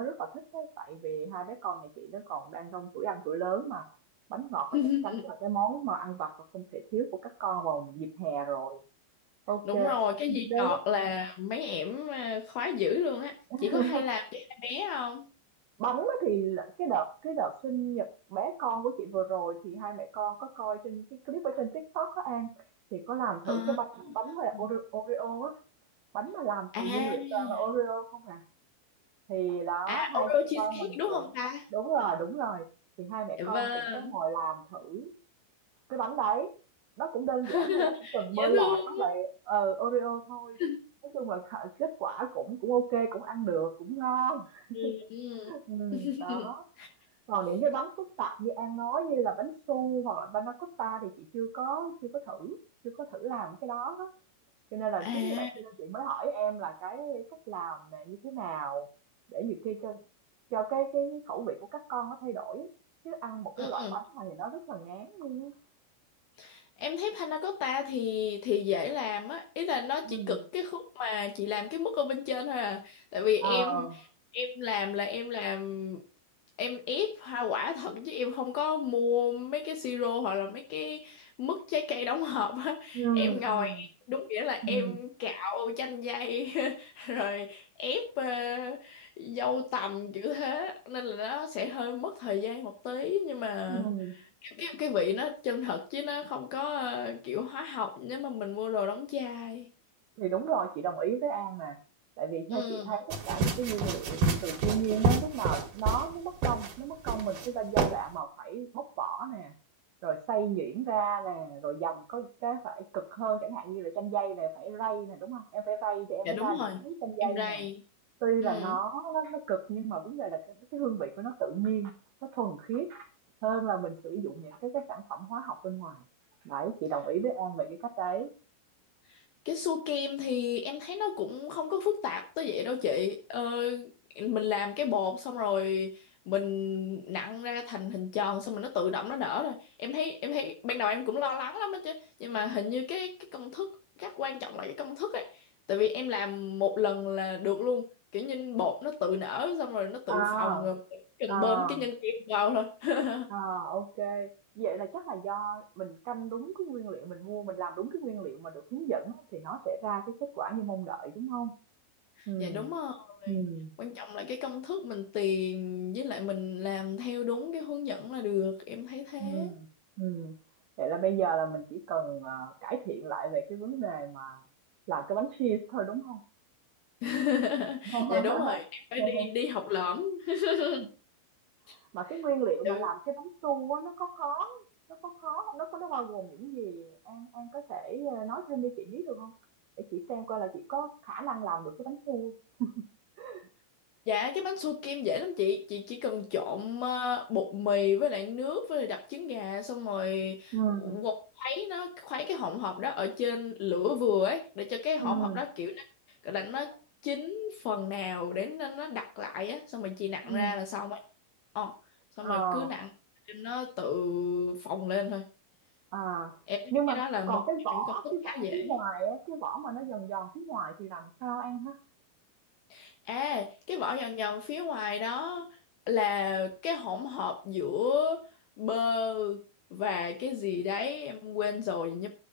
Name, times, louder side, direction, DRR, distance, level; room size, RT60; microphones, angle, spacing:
voice 1, 0.0-3.9 4.3-4.8 5.0-8.8 9.5-10.0 10.3-10.8 13.5-14.1 15.8-22.5 22.9-25.6 26.1-28.4 29.3-30.3 30.6-31.3 31.7-32.7 33.0-33.7 33.9-35.1 35.9-36.5 37.0-40.6 41.1-44.9 45.4-46.7 47.3-52.6 52.8-54.1 54.7-58.9 59.3-60.0 60.5-62.7 63.1-65.5 70.1-70.4 73.4-73.9 83.0-83.8 84.6-85.0 93.7-94.1 100.2-101.8 102.2-109.5 110.0-117.6 118.2-120.4 120.7-121.9 122.2-123.1 123.4-126.0 126.5-128.3 150.1-150.7 151.3-151.8 153.3-154.3 154.6-161.5 162.3-162.7 163.3-163.7 169.2-169.7 170.0-170.3 170.8-174.4 174.9-176.2 177.9-178.6 179.0-179.3 180.8-180.9 181.9-184.6 185.0-189.3 189.9-192.3 192.6-192.8 193.2-193.5 200.5-201.0 205.0-205.4 210.2-210.5 212.2-212.8 215.9-216.4 216.7-221.8, right 8 dB, 75° right, 6 dB, 2.2 m, -33 dB
voice 2, 4.7-5.2 9.7-13.3 13.6-15.2 23.5-23.8 24.5-24.6 26.7-27.6 29.9-31.7 33.4-34.1 37.5-39.0 40.6-40.8 44.8-45.5 45.9-46.5 46.8-46.9 55.0-55.5 63.6-64.0 66.4-73.9 74.3-76.0 76.6-93.9 94.4-99.7 102.5-102.9 116.3-116.8 117.2-117.7 118.4-118.8 129.1-129.2 129.5-133.9 134.2-143.7 144.0-147.9 148.1-150.8 151.2-153.3 162.2-163.5 163.8-169.5 177.0-178.6 178.9-180.8 181.7-181.8 182.6-182.9 194.1-205.8 206.2-206.7 207.0-211.0 211.6-211.7 212.2-212.9 213.3-215.2 216.5-217.4 217.7-217.8 218.3-218.8 222.7-225.5 225.9-228.2 228.6-229.4 229.7-232.1, left 8 dB, 70° left, 6 dB, 2.4 m, -32 dB
sound 1, 103.1-106.1 106.4-106.7 107.1-107.5 107.8-107.9, right 3 dB, 55° right, 3.6 m, -29 dB
11.5 x 9.9 x 5.2 m, 0.33 s
omnidirectional pair, 5.7 m